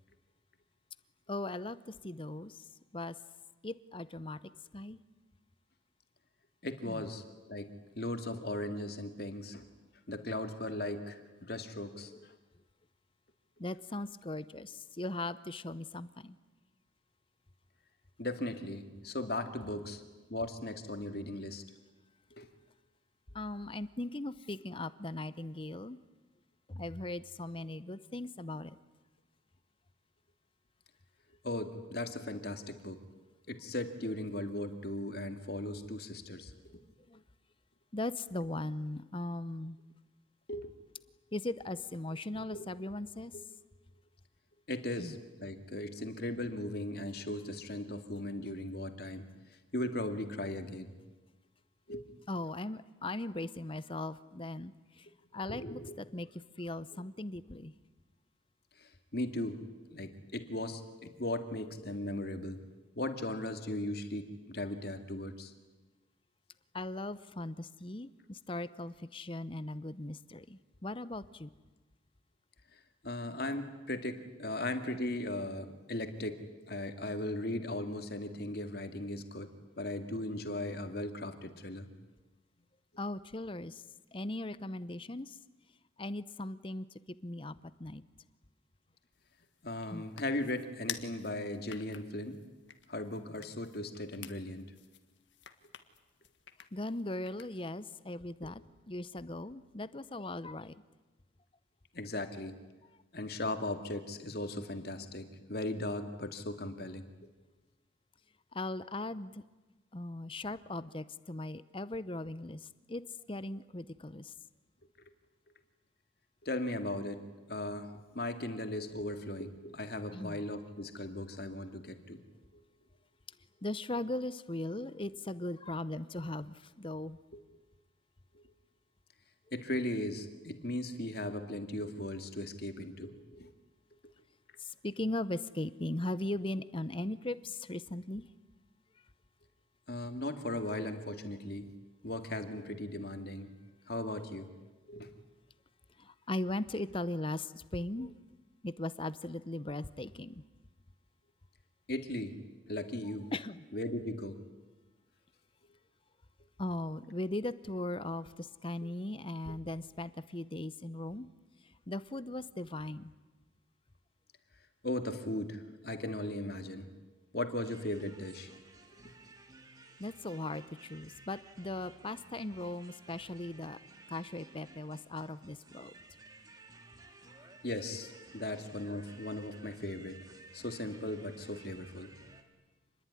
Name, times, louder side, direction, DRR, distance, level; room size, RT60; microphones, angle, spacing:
voice 1, 1.3-1.8 2.0-2.6 2.9-3.1 3.6-4.4 4.7-5.0 6.9-7.0 12.1-12.2 13.6-16.4 23.3-26.0 26.7-28.7 37.1-37.2 37.9-39.8 41.3-43.3 45.0-45.1 52.3-55.1 55.3-56.3 56.6-57.7 66.7-71.5 83.0-83.8 84.1-85.4 86.0-88.0 89.9-90.1 96.7-98.6 98.9-100.8 108.5-109.4 109.9-112.6 112.9-113.0 113.3-114.3 120.1-120.4 123.6-127.2 134.6-138.3 146.0-148.1 148.6-150.3 153.3-153.6 156.6-161.3 161.9-163.1 170.0-173.8 174.1-175.9, left 2 dB, 25° left, 16 dB, 0.8 m, -39 dB
voice 2, 6.6-9.7 10.1-12.3 18.2-20.0 20.3-21.6 22.4-22.5 31.4-33.0 33.5-36.8 40.5-40.7 42.3-42.7 44.7-49.3 49.7-50.9 51.9-52.0 55.5-55.9 58.8-62.6 63.0-65.5 73.0-79.5 79.8-81.9 89.6-92.4 92.9-94.7 98.4-98.5 101.9-102.6 103.1-107.1 116.4-122.2 122.5-122.6 127.3-127.4 128.3-128.4 129.5-133.5 139.9-141.7 142.0-143.5 143.9-144.5 144.9-145.1 151.9-153.3 153.7-154.4 164.8-166.9 167.3-168.5 177.6-180.2 180.5-182.1, left 1 dB, 55° left, 7 dB, 2.3 m, -38 dB
sound 1, 89.1-97.8, left 10 dB, 70° left, 1.7 m, -50 dB
sound 2, 167.6-182.4, right 2 dB, 20° right, 2.0 m, -56 dB
27.5 x 20.5 x 9.9 m, 1.2 s
head